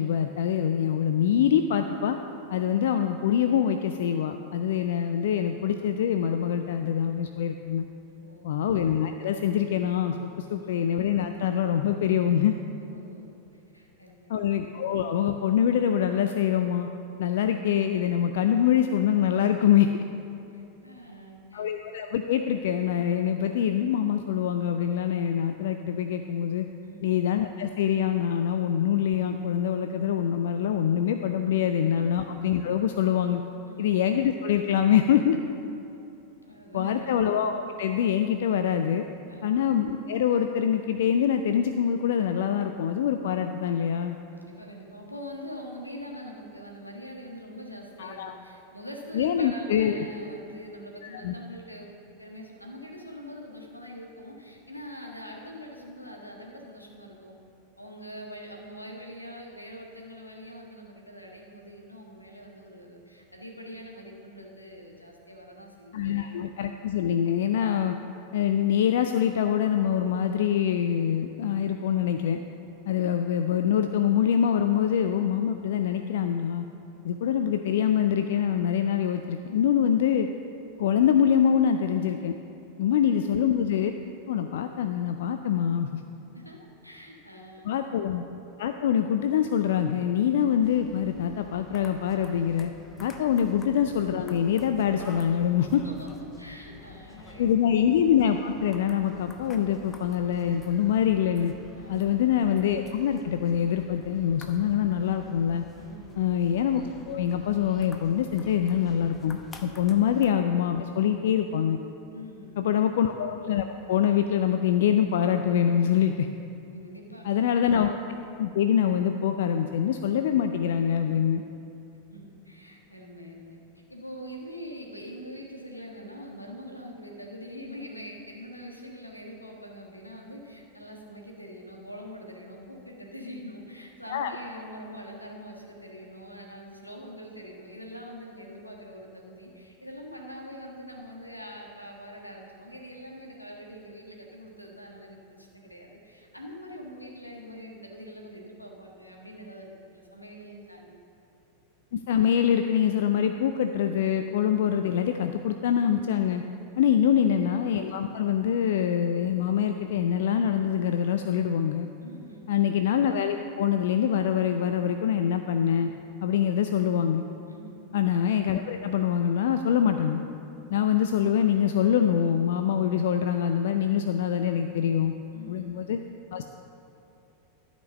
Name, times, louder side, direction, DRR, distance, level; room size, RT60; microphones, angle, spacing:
voice 1, 0.0-2.2 2.5-7.9 8.4-12.5 14.3-16.9 17.2-19.9 21.5-26.7 27.0-33.4 33.8-35.4 36.7-39.0 39.4-44.2 48.0-48.3 49.1-50.0 51.0-51.3 65.9-68.0 68.3-72.4 72.9-76.7 77.0-80.3 80.8-82.4 82.8-83.9 84.3-86.0 87.7-88.2 88.6-92.7 93.0-95.8 97.4-101.5 101.9-105.6 106.2-111.8 112.6-116.3 117.2-118.0 118.4-121.4 134.1-134.4 151.9-156.4 156.8-161.9 162.5-165.9 166.2-167.2 167.9-170.2 170.7-175.1 175.5-176.0 176.3-176.5, left 9 dB, 55° left, 7 dB, 0.4 m, -24 dB
voice 2, 8.1-8.6 10.4-10.5 12.8-14.4 20.5-21.6 26.8-27.0 32.0-32.1 33.7-33.9 36.4-37.2 39.3-39.5 44.3-51.9 52.2-57.4 57.8-66.4 82.7-83.1 86.3-87.9 95.8-97.5 101.7-101.9 105.8-106.1 112.1-112.8 116.7-117.3 122.1-123.6 123.9-151.0 156.8-157.2 162.0-162.5 167.5-167.8 175.3-175.7, equal, 85° left, 0 dB, 1.4 m, -44 dB
sound 1, 90.6-110.3, left 4 dB, 20° left, 0.8 m, -48 dB
12.5 x 5.2 x 6.8 m, 2.7 s
figure-of-eight pair, 90°, 0 cm